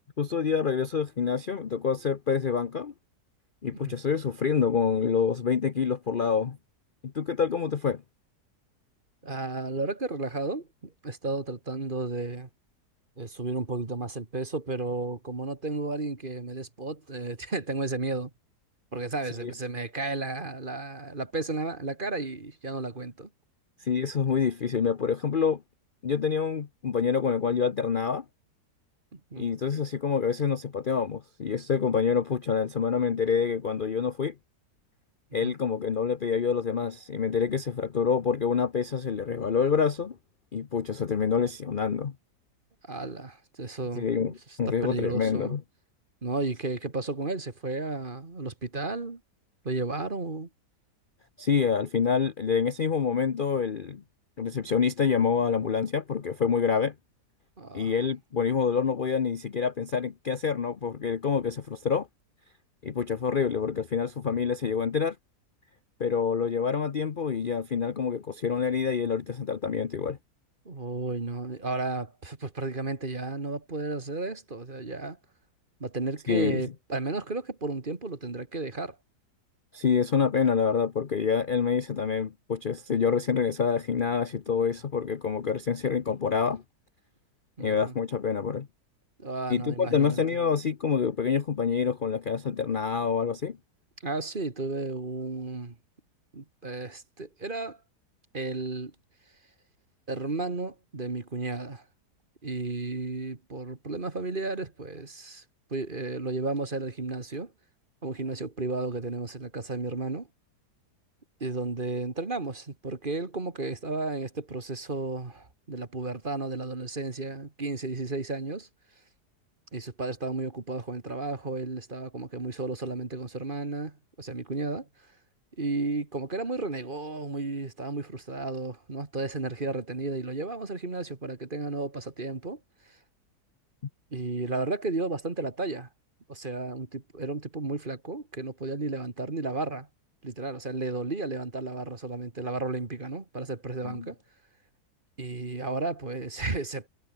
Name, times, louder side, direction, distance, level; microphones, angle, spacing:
voice 1, 0.2-2.9 3.6-6.6 7.0-8.0 19.4-19.5 23.8-25.6 26.0-28.2 29.4-34.3 35.3-40.2 40.5-42.1 43.9-45.6 51.4-54.0 54.4-56.9 57.7-62.1 62.8-65.2 66.0-70.2 76.3-76.6 79.7-86.6 87.6-88.7 89.5-93.6 143.8-144.1, left 6 dB, 40° left, 0.8 m, -27 dB
voice 2, 9.2-12.5 13.2-18.3 18.9-23.3 29.1-29.4 35.4-35.5 42.8-44.3 44.7-45.6 46.2-49.2 49.6-50.5 57.6-57.9 70.7-75.2 75.8-79.0 87.6-87.9 89.2-90.2 94.0-95.8 96.3-97.8 98.3-98.9 100.1-101.8 102.4-105.4 105.7-107.5 108.0-110.3 111.4-118.7 119.7-124.9 125.6-132.6 132.9-133.0 134.1-135.9 136.3-139.9 140.2-144.2 145.2-146.9, right 3 dB, 30° right, 2.1 m, -33 dB
omnidirectional pair, 1.8 m